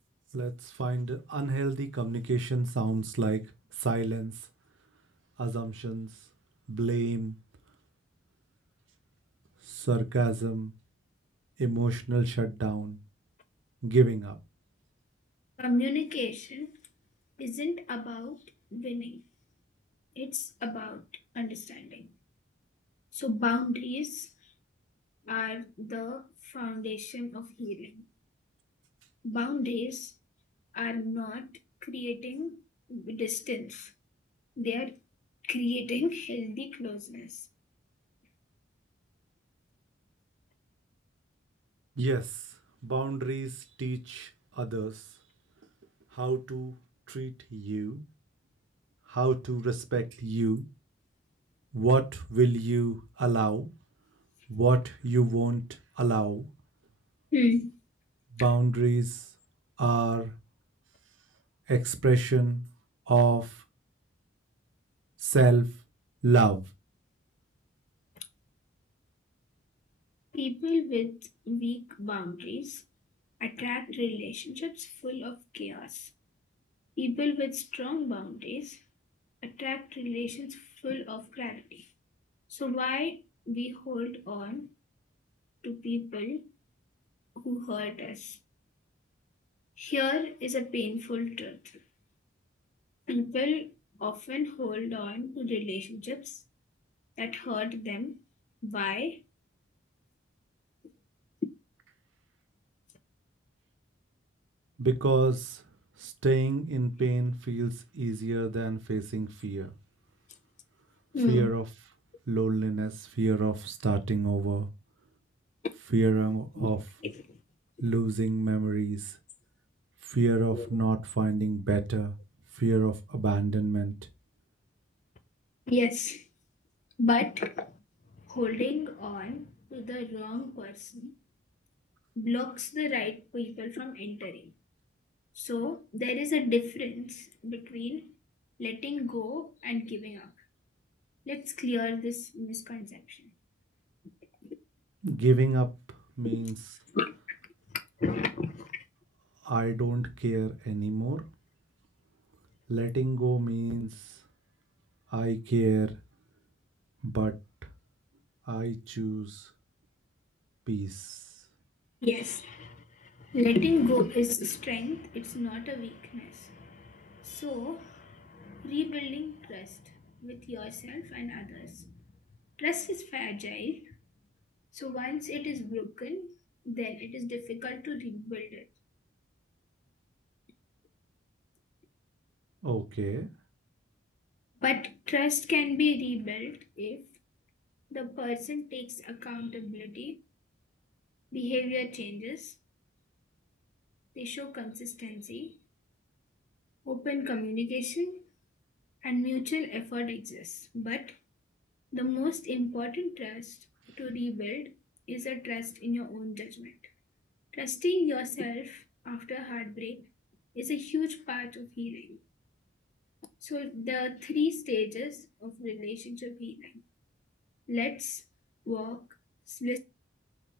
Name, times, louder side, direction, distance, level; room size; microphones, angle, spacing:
voice 1, 0.3-3.4 3.8-4.3 5.4-6.1 6.7-7.3 9.7-10.7 11.6-13.0 13.8-14.4 42.0-42.3 42.8-43.5 43.8-44.3 44.6-45.0 46.1-46.7 47.1-48.0 49.1-50.6 51.7-53.7 54.5-55.6 56.0-56.5 58.3-59.2 59.8-60.3 61.7-62.6 63.1-63.5 65.2-65.7 66.2-66.6 104.8-105.6 106.0-109.7 111.3-111.6 112.3-114.7 115.9-116.8 117.8-119.1 120.1-122.1 122.6-123.9 145.0-145.7 146.2-146.5 149.4-151.2 152.7-153.9 155.1-155.9 157.0-157.3 158.5-159.4 160.7-161.2 182.6-183.3, right 3 dB, 80° right, 0.6 m, -27 dB
voice 2, 15.6-16.8 17.4-18.4 18.7-19.2 20.2-21.0 21.3-22.1 23.1-24.3 25.3-28.1 29.2-30.1 30.7-31.5 31.8-32.6 32.9-33.9 34.6-35.0 35.4-37.4 57.3-57.7 70.3-71.2 71.5-72.8 73.4-76.1 77.0-78.8 79.4-81.9 82.5-84.7 85.6-86.5 87.4-88.4 89.8-91.6 93.1-93.7 94.0-96.3 97.2-98.2 98.6-99.2 111.1-111.5 116.6-116.7 117.0-117.2 120.5-120.7 125.7-126.2 127.0-127.7 128.3-131.1 132.2-134.5 135.4-138.1 138.6-140.3 141.3-143.3 146.2-146.4 146.9-147.2 148.0-148.8 162.0-169.9 170.2-171.9 172.6-173.9 174.7-176.3 176.7-178.6 184.6-187.1 187.9-190.2 191.3-192.5 194.2-195.5 196.9-198.2 199.0-201.2 201.9-203.6 204.0-204.7 205.1-206.8 207.5-210.1 210.6-212.2 213.4-216.7 217.7-218.2 218.7-219.0 219.5-219.8, left 3 dB, 40° left, 0.4 m, -33 dB
3.1 x 3.0 x 4.1 m
head